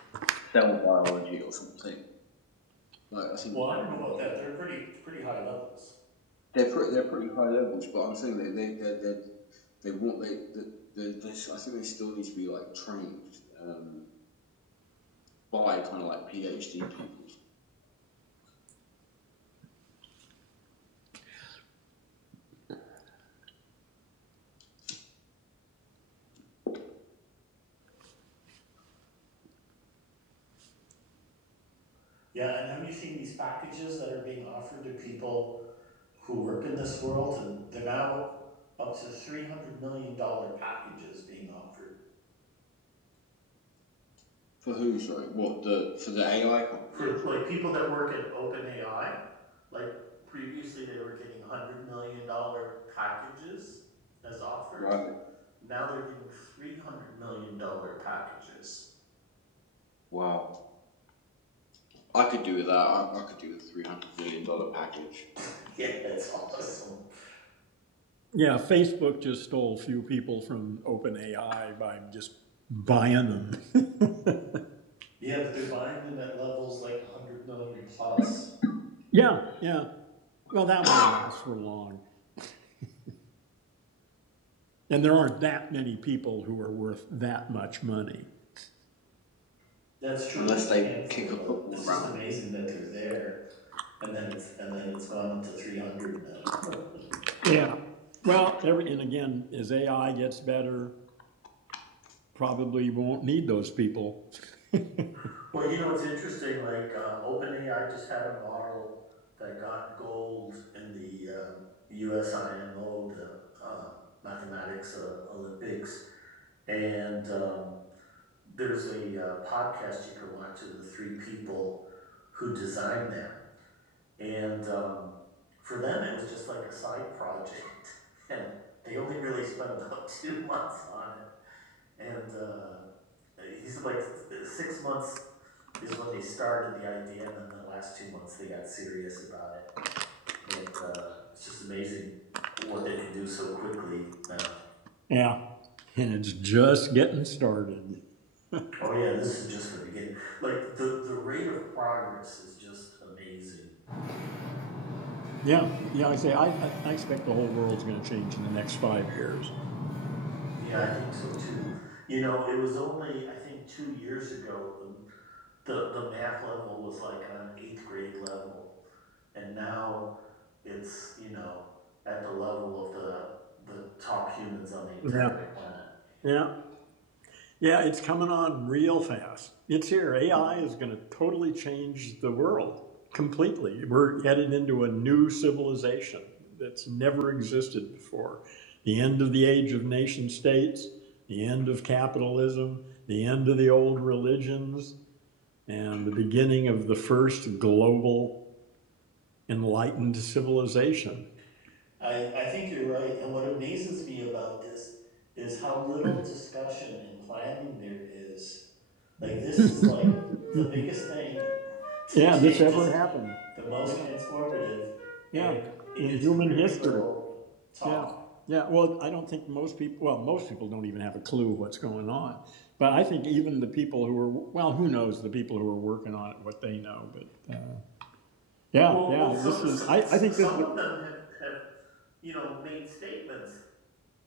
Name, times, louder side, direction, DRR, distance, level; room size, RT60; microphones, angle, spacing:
voice 1, 0.5-1.5 1.8-1.9 3.1-3.5 6.5-9.2 9.8-10.6 11.0-13.1 13.6-14.0 15.5-17.1 44.7-46.8 54.8-55.1 60.1-60.4 62.1-65.1 80.8-81.2 90.4-90.8 91.7-92.1, left 4 dB, 60° left, 7 dB, 0.6 m, -29 dB
voice 2, 3.5-5.9 6.9-7.0 32.3-35.4 36.1-38.2 38.8-41.9 46.4-49.1 49.7-49.9 50.3-53.8 54.2-55.0 55.6-58.8 65.4-67.4 75.2-78.4 90.0-97.2 105.1-108.8 109.4-111.6 111.9-114.0 114.2-117.7 118.1-118.2 118.5-123.3 123.6-123.7 124.2-125.1 125.6-128.4 128.8-131.7 132.0-132.8 133.4-134.0 134.3-135.2 135.8-139.6 140.4-142.1 142.6-144.5 148.7-153.7 160.6-168.6 169.3-170.0 170.6-171.6 172.0-173.2 173.6-175.8 201.4-201.7 202.0-204.9 205.4-208.6 209.2-210.0 210.5-212.8 213.5-214.8 215.3-215.7 215.9-217.2 217.7-218.0 228.9-231.5 232.2-233.7, right 1 dB, 40° right, -11 dB, 2.7 m, -36 dB
voice 3, 21.3-21.6 22.7-23.0 68.3-72.3 72.7-74.6 79.1-79.9 80.5-82.0 82.4-82.5 84.9-88.2 88.6-88.7 93.7-93.8 96.5-96.7 97.2-97.8 98.2-100.9 102.4-105.1 135.9-136.0 139.8-140.8 142.6-142.7 144.4-144.5 145.1-145.4 145.9-148.0 148.5-148.6 155.4-159.5 175.0-175.3 176.2-176.5 177.3-182.8 183.1-186.2 186.6-190.9 191.3-192.8 193.1-194.9 195.7-198.3 199.5-201.2 206.0-206.2 209.6-210.2 210.5-210.8 212.1-213.3 213.9-214.1 215.3-215.6 216.0-217.0 217.8-218.0 218.5-222.4 222.8-227.8 228.7-230.6, right 6 dB, 75° right, 12 dB, 0.3 m, -27 dB
Wind / Ocean, 153.9-161.7, left 1 dB, 20° left, 1.8 m, -37 dB
Wind instrument woodwind instrument, 209.5-212.9 213.2-216.5, left 1 dB, 35° left, 2.2 m, -39 dB
7.5 x 6.4 x 3.4 m, 0.94 s
head